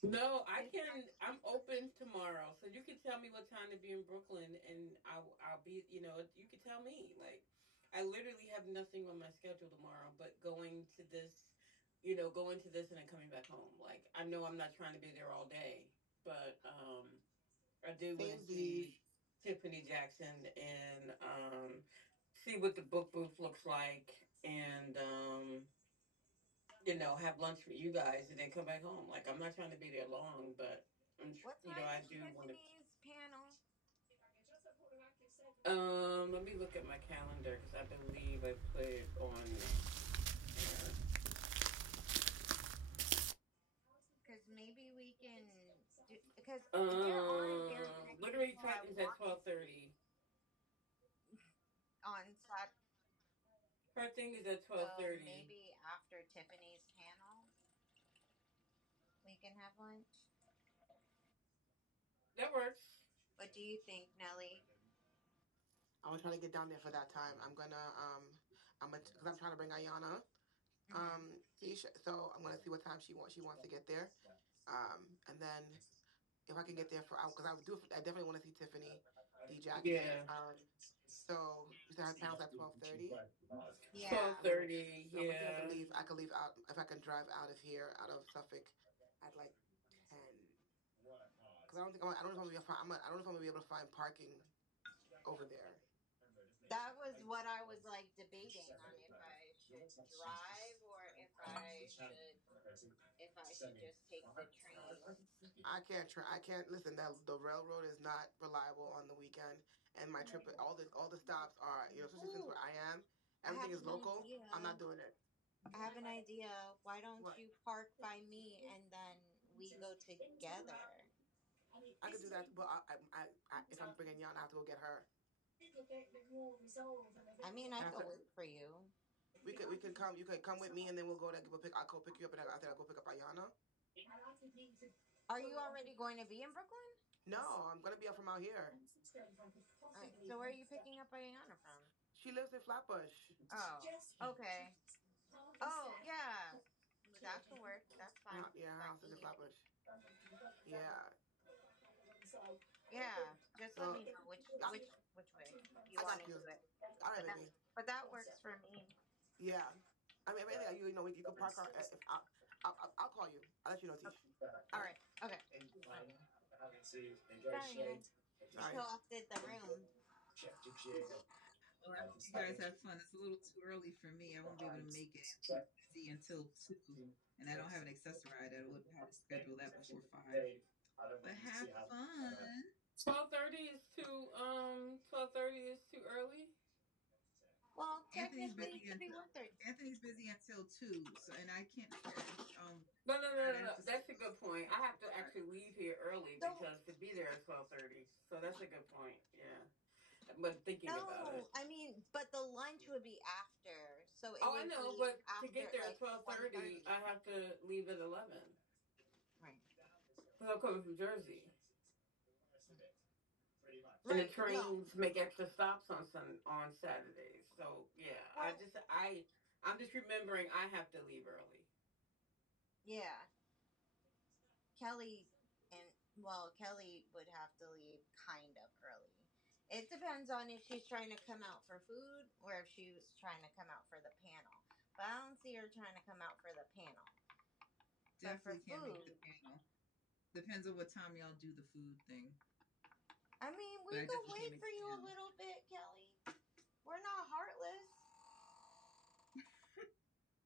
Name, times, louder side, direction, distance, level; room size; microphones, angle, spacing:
voice 1, 0.0-7.4 7.9-11.3 11.6-11.8 12.0-15.9 16.2-17.2 17.8-18.9 19.4-22.0 22.3-25.7 26.7-30.8 31.2-32.5 34.5-35.1 35.4-39.8 40.5-41.0 43.9-44.0 45.2-45.5 46.7-49.9 53.5-53.6 54.0-55.5 62.4-63.0 67.3-67.4 72.4-72.6 74.2-74.3 76.7-76.9 78.8-79.0 79.3-80.3 80.8-81.2 82.2-82.6 82.9-85.8 90.2-90.3 91.0-91.7 95.3-95.5 96.3-96.7 98.5-99.3 99.7-100.7 101.4-101.5 102.0-102.1 102.5-103.1 103.4-103.8 104.2-105.2 105.4-105.7 110.2-110.5 111.9-112.0 115.6-116.1 118.6-118.7 119.7-119.8 120.3-120.9 121.7-122.5 123.5-124.2 125.6-127.5 127.8-128.0 129.3-130.0 134.0-134.9 135.4-135.5 138.7-138.9 139.1-139.5 139.8-140.5 143.5-144.0 145.3-145.6 145.8-146.0 147.2-147.4 147.9-148.0 149.9-150.8 151.5-152.6 152.8-153.2 154.1-154.2 154.5-154.7 155.4-155.9 156.8-156.9 160.5-160.7 161.2-161.5 164.4-164.6 165.5-166.1 166.5-168.0 168.4-168.7 170.4-171.2 172.0-172.6 174.4-175.6 177.0-177.1 179.3-179.4 179.7-179.9 180.3-180.6 181.0-181.9 182.3-182.5 183.1-186.5 193.1-196.7 197.0-198.0 198.3-199.7 200.0-201.4 204.4-205.2 205.5-208.5 209.8-209.9 210.4-211.5 212.8-212.9 213.6-218.5 218.9-219.2 219.6-221.6, right 2 dB, 40° right, 2.1 m, -47 dB
voice 2, 0.6-1.0 13.4-13.5 26.7-26.8 31.4-33.6 44.2-45.8 46.1-49.2 49.6-49.8 51.3-51.5 52.0-52.7 54.8-57.5 59.2-60.3 60.9-61.0 63.4-64.6 70.9-71.2 81.7-81.9 83.9-84.4 94.8-95.0 96.7-102.3 103.2-105.2 110.5-110.6 112.2-112.6 113.5-114.8 115.7-121.1 127.4-128.9 135.3-137.0 139.9-141.9 143.5-143.9 144.2-144.7 145.6-146.6 147.0-148.5 148.8-149.3 152.9-154.9 155.3-155.5 155.9-156.6 157.2-157.4 157.8-159.0 164.0-164.1 164.7-165.5 165.8-166.2 167.5-168.0 168.6-171.4 187.6-189.5 191.9-192.7 196.4-196.7 198.4-198.6 200.2-200.3 200.9-206.0 206.3-206.9 209.4-209.7 210.0-210.1 212.7-212.8 214.0-214.7 218.3-218.6 222.8-223.3 224.8-225.3 225.7-229.3 229.7-234.6 234.9-237.1 238.2-239.2 243.4-246.4 246.8-249.3, left 1 dB, 5° left, 0.6 m, -54 dB
voice 3, 18.2-19.0 66.0-70.2 70.9-74.1 74.7-75.8 76.5-79.0 79.5-80.5 81.3-83.2 84.0-84.6 85.1-88.6 89.2-89.5 90.1-90.5 91.7-94.4 95.2-95.8 105.6-109.6 109.9-112.3 112.6-113.0 113.4-115.1 117.2-117.3 122.0-125.0 127.8-127.9 129.4-133.5 137.3-138.7 142.2-143.3 148.3-149.5 150.7-151.1 153.8-154.0 154.6-154.7 156.0-156.4 157.0-157.4 159.4-159.8 160.3-162.2 162.6-164.1 164.7-164.8 168.6-168.8, right 4 dB, 80° right, 0.7 m, -48 dB
sound 1, 36.3-43.3, right 8 dB, 65° right, 0.3 m, -44 dB
voice 4, 170.9-175.3 175.9-177.0 177.4-180.4 181.2-182.7 188.1-189.2 189.6-192.3 192.5-192.8 193.4-193.7 194.7-194.8 195.0-195.3 238.2-238.9 239.2-239.6 240.3-242.4 243.9-245.1 249.3-249.8, left 4 dB, 55° left, 0.7 m, -53 dB
4.5 x 2.3 x 3.5 m
head